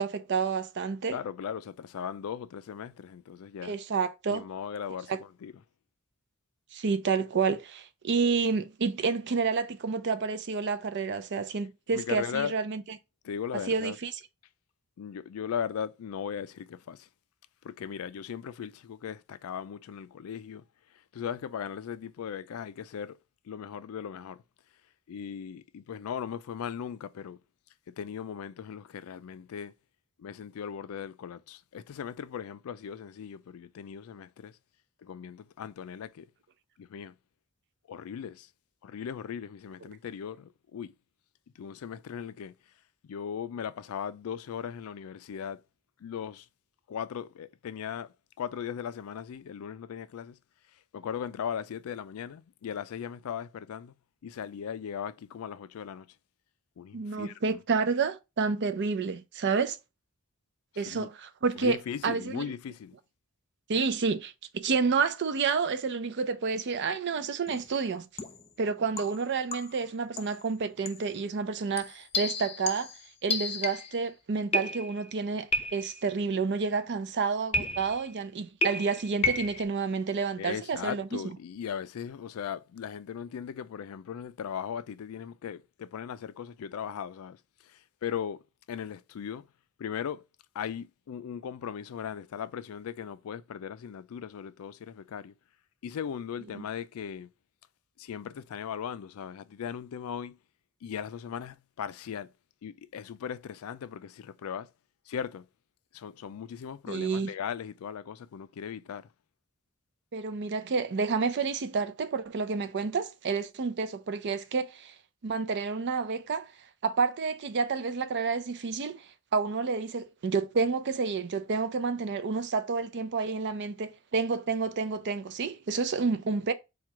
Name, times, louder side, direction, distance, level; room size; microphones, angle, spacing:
voice 1, 0.0-1.2 3.6-4.4 5.1-5.2 6.7-12.8 13.7-14.1 56.9-59.8 60.8-61.8 62.0-62.4 63.7-68.1 68.6-72.9 73.2-81.0 96.5-96.6 106.9-107.3 110.1-114.9 115.2-116.5 116.8-119.1 119.3-126.5, right 5 dB, 55° right, 0.5 m, -29 dB
voice 2, 1.1-3.7 4.3-5.5 11.9-12.6 13.2-14.0 15.0-17.1 17.6-20.6 21.1-23.2 23.4-24.4 25.1-27.4 27.9-29.7 30.2-34.6 35.0-36.3 36.8-37.1 37.9-38.5 38.8-40.9 41.6-42.5 43.0-45.6 46.0-46.5 46.9-50.4 50.9-53.9 54.2-56.1 56.8-57.6 60.7-61.1 61.6-63.0 80.4-88.4 88.7-89.5 89.8-90.2 90.5-95.3 95.8-97.3 98.0-100.4 100.8-102.3 102.6-104.7 105.1-105.5 105.9-109.1, left 8 dB, 80° left, 0.4 m, -38 dB
Electronic water drop, 67.5-67.7 68.2-68.5 69.0-69.9 70.2-70.4 70.8-71.1 71.8-74.0 74.5-75.1 75.5-76.1 77.5-78.1 78.6-79.6, left 2 dB, 30° left, 0.7 m, -32 dB
4.4 x 2.4 x 4.6 m
head